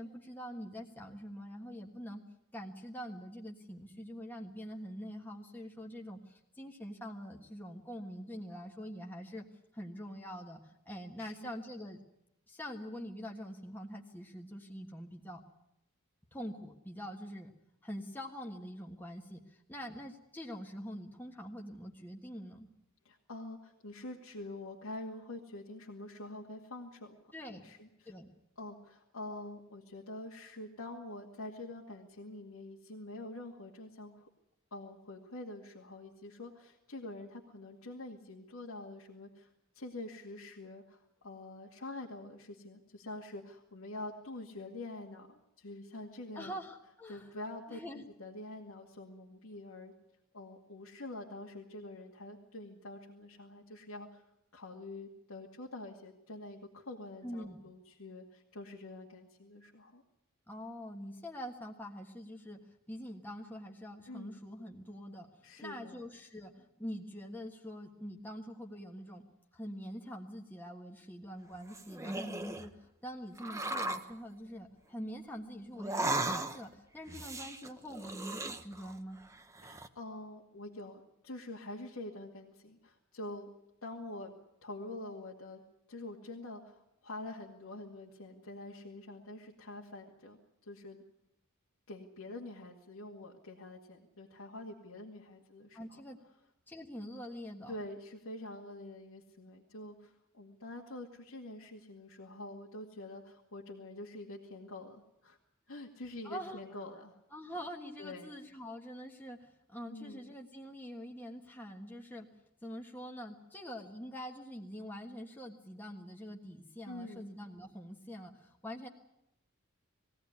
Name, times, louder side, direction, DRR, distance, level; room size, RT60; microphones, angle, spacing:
voice 1, 0.0-2.2 2.5-9.4 9.7-12.0 12.5-15.4 16.3-17.5 17.8-22.7 27.3-27.7 28.0-28.3 46.3-47.3 47.7-48.1 57.2-57.6 60.5-62.6 62.9-69.2 69.5-79.2 95.7-96.2 96.7-97.7 106.2-106.8 107.3-112.3 112.6-118.9, equal, 10° left, 0 dB, 1.4 m, -45 dB
voice 2, 11.2-11.5 23.0-28.2 28.6-34.3 34.7-46.6 47.1-49.9 50.3-54.3 54.5-60.0 64.1-64.4 65.4-66.0 79.6-83.5 83.8-85.6 85.9-91.0 91.9-96.0 97.7-105.4 105.7-107.2 108.0-108.3 109.9-110.3 116.9-117.3, left 2 dB, 80° left, -1 dB, 2.2 m, -46 dB
Velociraptor Gurgles, 71.5-72.7 73.4-74.1 75.8-76.7 77.1-79.0 79.3-79.9, right 2 dB, 15° right, 1.0 m, -37 dB
21.0 x 16.5 x 9.7 m, 0.83 s
head